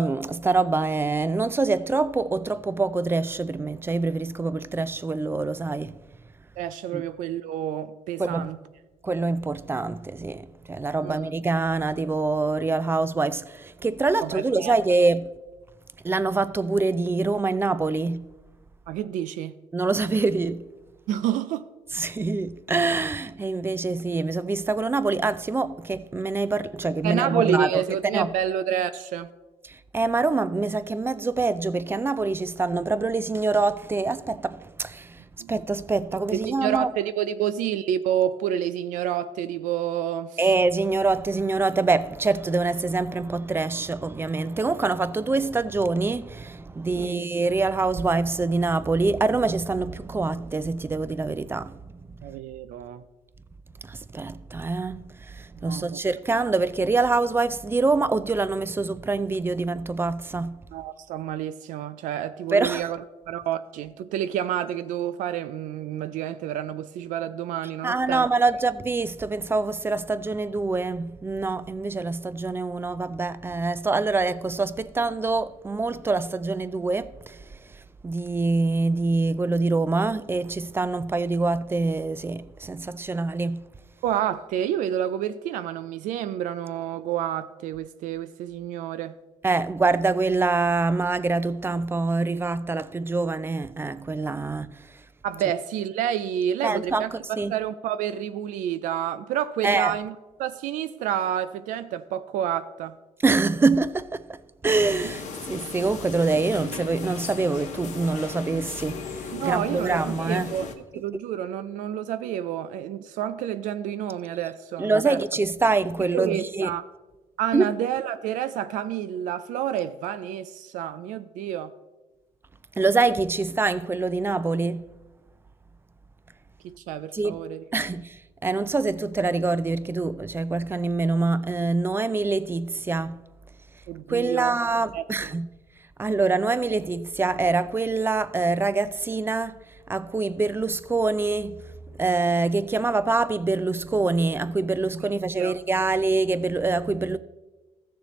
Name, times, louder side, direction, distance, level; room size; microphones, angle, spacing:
voice 1, 0.0-5.9 6.9-7.0 8.2-8.5 9.0-15.3 16.0-18.3 19.7-20.6 21.9-27.8 28.1-28.3 29.6-35.2 35.5-36.9 40.4-51.8 53.8-60.6 62.5-62.8 67.8-77.4 78.0-83.6 89.4-94.7 96.6-97.0 97.4-97.5 99.6-99.9 103.2-104.2 104.6-110.5 114.8-116.7 117.5-117.7 122.8-124.9 127.1-127.4 127.7-133.2 134.1-135.5 136.0-139.6 139.9-141.6 142.0-147.2, right 3 dB, 20° right, 0.3 m, -25 dB
voice 2, 6.6-8.6 11.0-11.3 14.2-14.7 18.9-19.5 21.1-21.7 27.0-29.3 35.4-35.6 36.3-40.4 46.9-47.2 52.2-53.0 55.6-56.0 60.7-63.0 63.3-68.3 84.0-89.2 95.2-97.1 97.5-100.1 100.4-103.0 109.3-110.7 110.9-115.2 116.1-116.8 117.4-121.7 126.6-127.6 133.9-134.6 134.9-135.4 145.4-145.5, right 10 dB, 90° right, 0.4 m, -29 dB
sound 1, 104.7-110.7, left 5 dB, 65° left, 1.1 m, -36 dB
15.0 x 6.8 x 3.1 m
cardioid pair, 105°, 13 cm